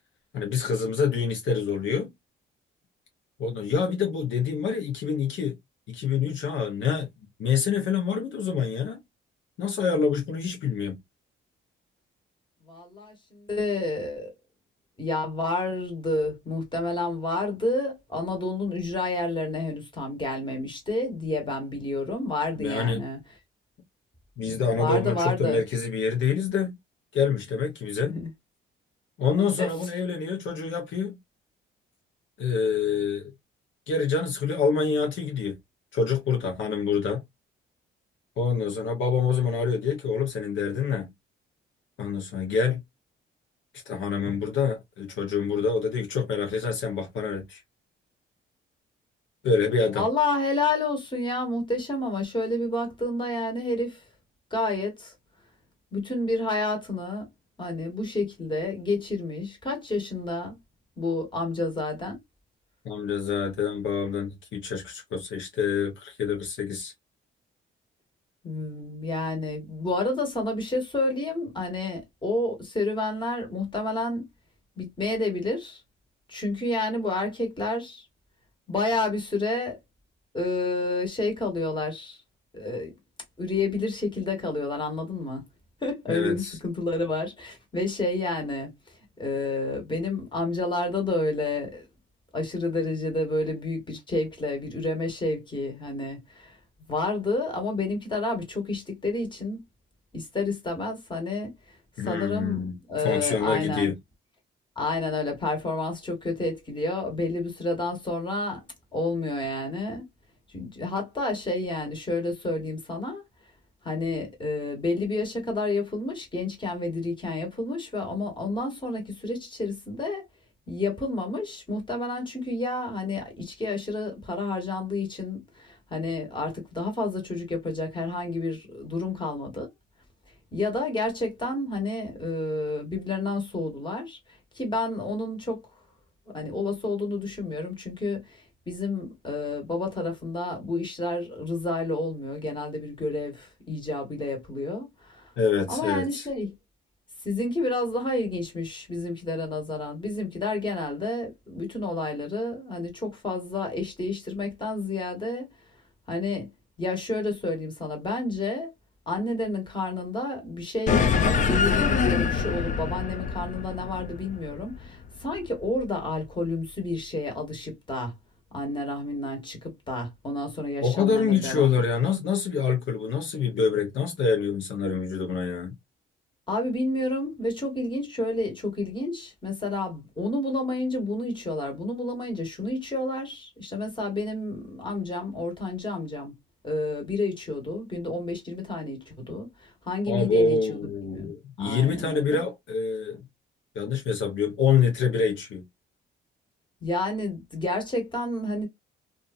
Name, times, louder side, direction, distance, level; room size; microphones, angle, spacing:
voice 1, 0.3-2.1 3.4-5.6 5.9-7.1 7.4-9.0 9.6-11.0 22.6-23.0 24.4-26.7 27.1-28.2 29.2-31.2 32.4-33.3 33.9-35.6 35.9-37.2 38.4-41.1 42.0-42.8 43.9-47.6 49.4-50.1 62.8-66.9 86.1-86.5 102.0-104.0 145.4-146.2 170.8-175.7 190.1-193.2 193.7-195.6, left 6 dB, 75° left, 0.8 m, -26 dB
voice 2, 12.7-14.3 15.0-23.2 24.4-25.6 28.0-28.3 29.6-29.7 50.0-54.0 54.5-55.1 55.9-57.3 57.6-60.6 61.0-62.2 68.4-74.2 74.8-75.8 76.3-78.0 78.7-79.8 80.3-82.2 82.5-82.9 83.4-85.4 85.8-88.7 89.2-91.9 92.3-96.6 96.9-99.6 100.1-101.5 102.0-103.9 104.7-108.6 108.9-110.0 110.5-113.2 113.8-120.2 120.7-129.7 130.5-134.2 134.5-135.6 136.3-145.3 145.7-146.5 147.2-155.5 156.1-156.5 156.8-158.7 159.1-168.1 168.5-171.8 176.5-186.3 186.6-192.4 196.8-198.7, left 2 dB, 25° left, 1.5 m, -30 dB
sound 1, 160.9-165.6, left 5 dB, 40° left, 0.4 m, -25 dB
2.6 x 2.5 x 2.4 m
cardioid pair, 90°, 20 cm